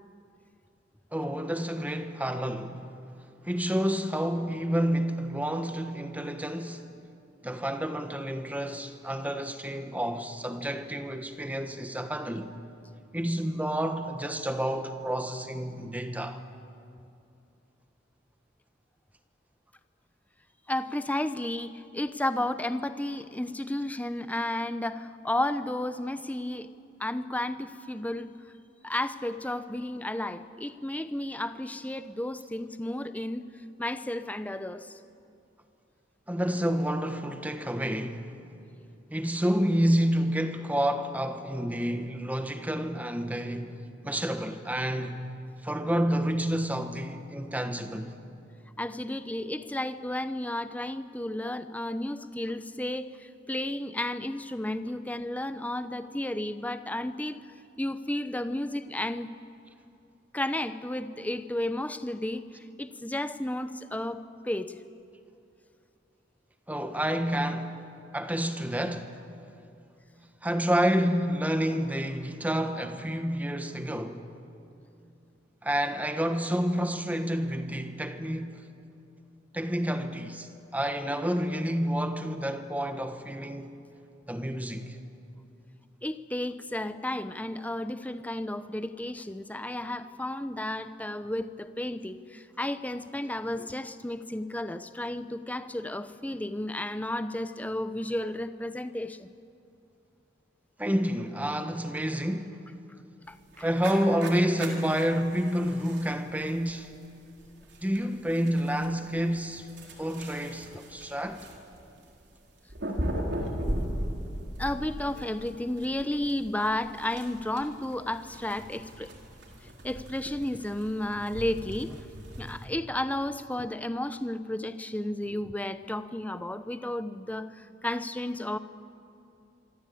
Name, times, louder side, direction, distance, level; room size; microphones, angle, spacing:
voice 1, 1.1-2.9 3.4-7.0 7.4-12.5 13.1-16.4 36.3-38.3 39.1-43.8 44.0-45.2 45.6-48.1 66.7-69.1 70.4-74.2 75.6-78.7 79.5-83.7 84.3-85.0 100.8-102.6 103.6-107.0 107.8-109.7 110.0-111.5, equal, 10° right, 1.3 m, -29 dB
voice 2, 20.7-26.7 27.0-28.3 28.8-33.5 33.8-35.0 48.8-57.4 57.8-59.3 60.3-64.8 86.0-99.3 103.3-103.7 114.6-119.1 119.6-122.1 122.4-128.6, left 1 dB, 10° left, 0.7 m, -33 dB
sound 1, 103.3-122.7, right 1 dB, 60° right, 4.1 m, -39 dB
25.5 x 24.5 x 8.5 m
head